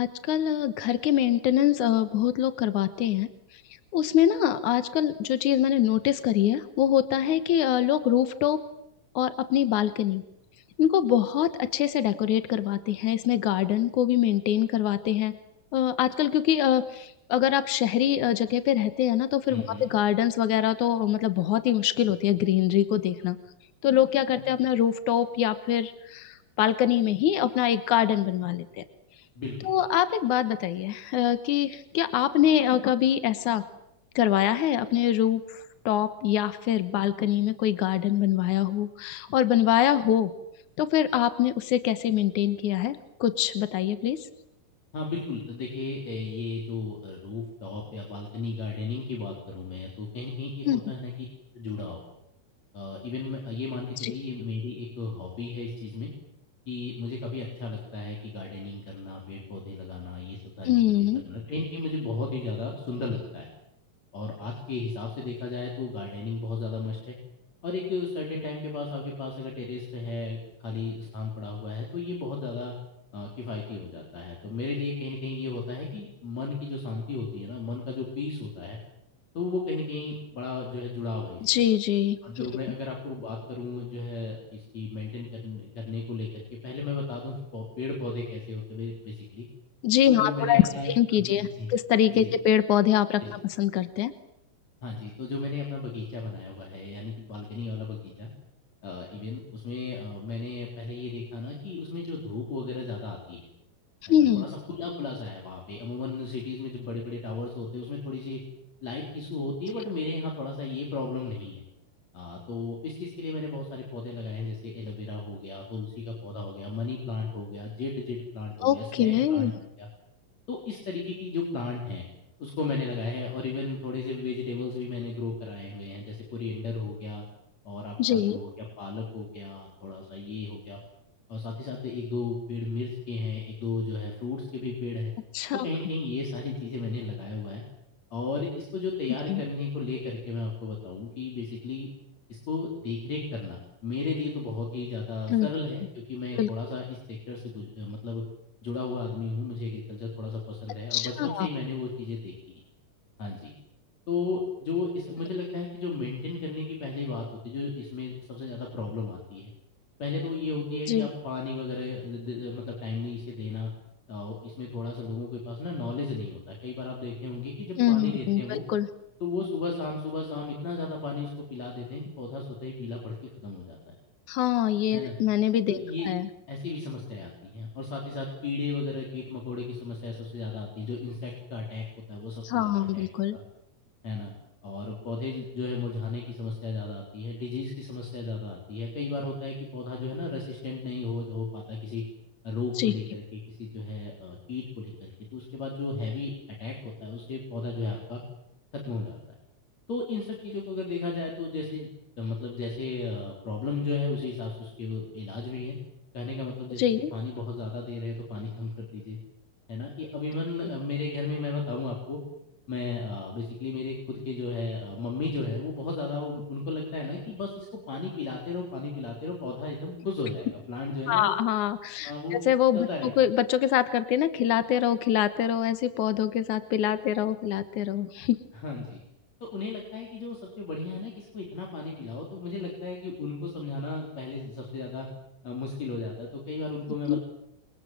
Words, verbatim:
आजकल अ, घर के मेंटेनेंस अ, बहुत लोग करवाते हैं। उसमें ना आजकल जो चीज़ मैंने नोटिस करी है, वो होता है कि अ, लोग रूफ़टॉप और अपनी बालकनी, इनको बहुत अच्छे से डेकोरेट करवाते हैं। इसमें गार्डन को भी मेंटेन करवाते हैं। अ, आजकल क्योंकि अ, अगर आप शहरी अ, जगह पे रहते हैं ना, तो फिर हुँ, वहाँ पे हुँ। गार्डन्स वगैरह तो मतलब बहुत ही मुश्किल होती है ग्रीनरी को देखना। तो लोग क्या करते हैं, अपना रूफ़टॉप या फिर बालकनी में ही अपना एक गार्डन बनवा लेते हैं। बिल्कुल। तो आप एक बात बताइए अ, कि क्या आपने अ, कभी ऐसा करवाया है अपने रूफ टॉप या फिर बालकनी में कोई गार्डन बनवाया हो? और बनवाया हो, तो फिर आपने उसे कैसे मेंटेन किया है? कुछ बताइए प्लीज़। हाँ, बिल्कुल। देखिए अ, ये जो अ, रूफ़ टॉप या बालकनी गार्डनिंग की बात करूँ मैं, तो कहीं न कहीं एक हुँ, होता है ना कि जुड़ाव। अ, इवन मैं ये मान के जी। चलिए ये मेरी एक हॉबी है इस चीज़ में कि मुझे काफ़ी अच्छा लगता है कि गार्डनिंग करना, पेड़-पौधे लगाना, ये सब सारी चीज़ें हुँ, करना, कहीं न कहीं मुझे बहुत ही ज़्यादा सुंदर लगता है। और आज के हिसाब से देखा जाए तो गार्डनिंग बहुत ज़्यादा मस्ट है। और एक सर्टेन टाइम के पास आपके पास अगर टेरेस है, खाली स्थान पड़ा हुआ है, तो ये बहुत ज़्यादा अ, किफ़ायती हो जाता है। तो मेरे लिए कहीं न कहीं ये होता है कि मन की जो शांति होती है ना, मन का जो पीस होता है, तो वो कहीं न कहीं बड़ा जो है जुड़ाव है इससे। जी, जी। और जो मैं हुँ, अगर आपको बात करूँ जो है इसकी मेंटेन करने करने को लेकर के, पहले मैं बता दूँ पौ पेड़-पौधे कैसे होते हैं बे बेसिकली। जी तो हाँ, जो थोड़ा मैंने अपना एक्सप्लेन कीजिए, जी, किस तरीके जी, के पेड़-पौधे आप रखना बिल्कुल। पसंद करते हैं? हाँ जी, तो जो मैंने अपना बगीचा बनाया हुआ है, यानी कि बालकनी वाला बगीचा, अ, इवन उसमें अ, मैंने पहले ये देखा ना कि उसमें जो धूप वगैरह ज़्यादा आती है, अ, हुँ, थोड़ा-सा खुला-खुला सा है वहाँ पे। अमूमन सिटीज़ में जो बड़े-बड़े टावर्स होते हैं, उसमें थोड़ी-सी लाइट की इश्यू होती है, बट मेरे यहाँ थोड़ा-सा ये प्रॉब्लम नहीं है। अ, तो इस चीज़ के लिए मैंने बहुत सारे पौधे लगाए हैं, जैसे एलोवेरा हो गया, तुलसी का पौधा हो गया, मनी प्लांट हो गया, जेड जेड प्लांट हो गया, ओके। स्नेक प्लांट हो गया। तो इस तरीके की जो प्लांट हैं, उसको मैंने लगाया है और इवन थोड़े से वेजिटेबल्स भी मैंने ग्रो कराए हुए हैं, जैसे कोरिएंडर हो गया और आपका जी, जो हो गया पालक हो गया, थोड़ा-सा ये हो गया और साथ ही साथ एक दो पेड़ मिर्च के हैं, एक दो जो है फ्रूट्स के भी पेड़ हैं। अच्छा। तो कहीं न कहीं ये सारी चीज़ें मैंने लगाया हुआ है और इसको जो तैयार जी, करने को लेकर के मैं आपको बताऊँ कि बेसिकली इसको देख-रेख करना मेरे लिए तो बहुत ही ज़्यादा हुँ, सरल है क्योंकि मैं बिल्कुल। थोड़ा-सा इस सेक्टर से गुज अ, मतलब जुड़ा हुआ आदमी हूँ, मुझे एग्रीकल्चर थोड़ा-सा पसंद है और अच्छा, बचपन से ही मैंने वो चीज़ें देखी हैं। हाँ जी, तो जो इस मुझे लगता है कि जो मेंटेन करने की पहली बात होती है, जो इसमें सबसे ज़्यादा प्रॉब्लम आती है, पहले तो ये होती है कि जी, आप पानी वगैरह द द मतलब टाइमली इसे देना। अ, इसमें थोड़ा-सा लोगों के पास ना नॉलेज नहीं होता। कई बार आप देखे होंगे कि जब पानी हुँ, देते हैं वो, बिल्कुल। तो वो सुबह-शाम, सुबह-शाम इतना ज़्यादा पानी उसको पिला देते हैं कि पौधा स्वतः ही पीला पड़ के खत्म हो जाता है। हाँ, ये है ना? मैंने भी तो देखा ये है। ऐसी भी समस्याएँ आती हैं और साथ ही साथ कीड़े वगैरह, कीट-मकोड़े की समस्या सबसे ज़्यादा आती है, जो इंसेक्ट का अटैक होता है, वो सबसे ज़्यादा हाँ, अटैक बिल्कुल। होता है ना? और पौधे ज जो है मुरझाने की समस्या ज़्यादा आती है, डिजीज़ की समस्या ज़्यादा आती है। कई बार होता है कि पौधा जो है ना रेसिस्टेंट नहीं हो हो पाता किसी रोग को जी, लेकर के, किसी जो है अ, कीट को लेकर के, तो उसके बाद जो हैवी अटैक होता है, उससे पौधा जो है आपका खत्म हो जाता है। तो इन सब चीज़ों को अगर देखा जाए तो जैसे अ, मतलब जैसे अ, प्रॉब्लम जो है उसी हिसाब से उसके वो इलाज भी है। कहने का मतलब जैसे कि जी, पानी बहुत ज़्यादा दे रहे हैं तो पानी कम कर दीजिए, है ना? कि अब इवन अ, मेरे घर में मैं बताऊँ आपको, मैं अ, बेसिकली मेरे खुद के जो है अ, मम्मी जो है वो बहुत ज़्यादा उन उनको लगता है ना कि बस इसको पानी पिलाते रहो, पानी पिलाते रहो, पौधा एकदम खुश हो जाएगा। प्लांट जो है ना हाँ, वो हाँ। अ, वो जैसे वो चलता बच्चों को रहता है। बच्चों के साथ करते हैं ना, खिलाते रहो, खिलाते रहो, ऐसे पौधों के साथ पिलाते रहो, पिलाते रहो। हाँ जी। तो उन्हें लगता है कि जो सबसे बढ़िया है ना कि इसको इतना पानी पिलाओ, तो मुझे लगता है कि उनको समझाना पहले सबसे ज़्यादा अ, मुश्किल हो जाता है। तो कई बार उनको मैं बत बिल्कुल,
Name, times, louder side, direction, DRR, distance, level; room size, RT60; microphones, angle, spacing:
voice 1, 0.0-3.6 3.9-8.6 9.2-10.2 10.8-15.3 15.7-23.4 23.8-28.8 29.7-33.6 34.2-40.3 40.8-44.3 50.7-50.8 54.0-54.1 60.7-61.2 81.4-82.5 89.8-94.1 104.1-104.4 118.6-119.5 128.0-128.4 135.3-135.7 139.3-139.4 145.3-145.5 146.3-146.5 150.9-151.5 160.9-161.1 167.8-168.9 174.3-175.8 176.0-176.3 182.4-183.4 192.8-192.9 206.8-207.1 221.1-228.4 237.1-237.2, left 11 dB, 70° left, 12 dB, 2.6 m, -24 dB
voice 2, 19.5-19.9 24.4-24.5 29.4-29.7 44.9-51.1 51.5-52.0 52.7-56.1 56.7-60.9 61.2-63.5 64.1-67.2 67.6-72.7 73.1-78.8 79.3-81.4 82.2-89.5 90.1-90.9 91.2-91.7 92.1-92.3 93.2-93.3 94.8-98.3 98.8-103.5 104.1-108.4 108.8-111.6 112.1-119.9 120.5-122.0 122.4-127.2 127.6-130.8 131.3-135.1 135.5-137.6 138.1-141.9 142.3-148.2 148.6-152.6 153.2-153.5 154.1-159.5 160.0-163.7 164.1-168.6 169.2-173.2 173.4-173.9 174.9-175.1 175.7-176.1 176.5-183.0 183.3-183.4 184.0-184.3 184.6-192.0 192.4-198.2 198.7-199.2 199.9-201.9 202.2-205.8 206.1-206.8 207.1-209.2 209.7-212.2 212.7-221.3 222.0-222.4 222.7-223.2 228.6-229.0 229.4-235.1 235.4-237.2, left 4 dB, 55° left, 0 dB, 5.1 m, -34 dB
29.0 x 25.5 x 7.7 m, 0.80 s
omnidirectional pair, 3.7 m